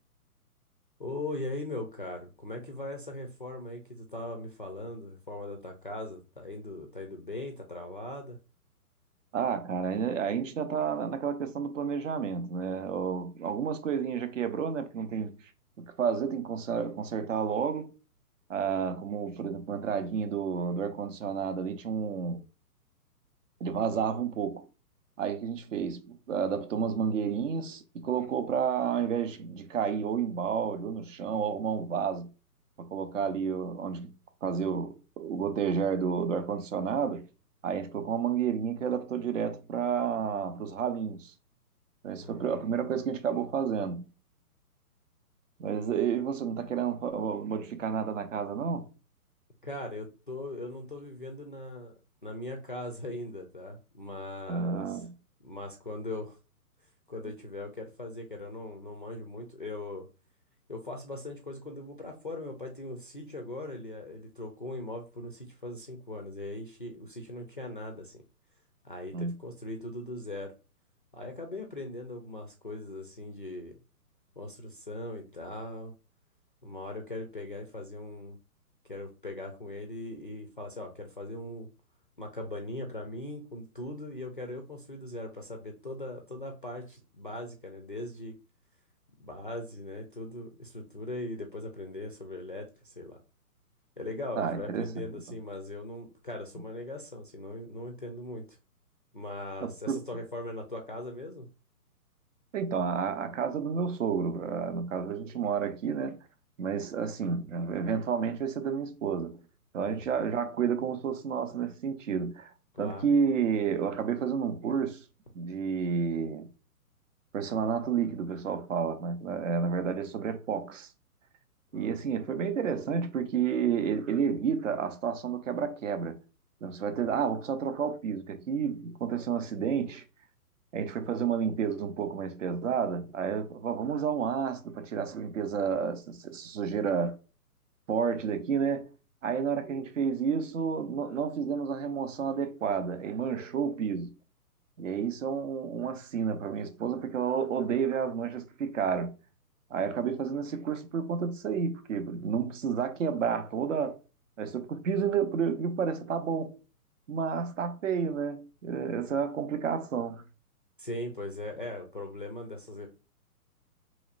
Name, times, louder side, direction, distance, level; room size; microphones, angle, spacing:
voice 1, 1.0-8.4 42.2-42.6 49.6-51.9 52.2-55.0 55.4-56.4 57.1-60.1 60.7-68.1 68.8-70.5 71.1-73.7 74.4-75.9 76.6-78.4 78.8-81.7 82.2-88.3 89.2-93.2 94.0-98.4 99.1-101.5 109.9-110.2 112.7-113.1 121.7-122.2 126.9-127.1 160.8-162.9, left 2 dB, 35° left, 0.4 m, -40 dB
voice 2, 9.3-15.4 15.8-17.9 18.5-22.4 23.6-24.7 25.2-32.3 32.8-37.3 37.6-41.3 42.0-44.1 45.6-48.9 54.5-55.1 69.1-69.3 94.4-95.0 99.6-100.0 102.5-106.2 106.6-109.4 109.7-112.5 112.8-115.0 115.3-116.5 117.3-120.9 121.7-126.2 126.6-130.0 130.7-137.2 137.9-138.9 139.2-144.1 144.8-149.2 149.7-154.0 154.4-156.6 157.1-160.2, right 7 dB, 55° right, 0.6 m, -30 dB
4.1 x 3.0 x 2.4 m
hypercardioid pair, 165°, 46 cm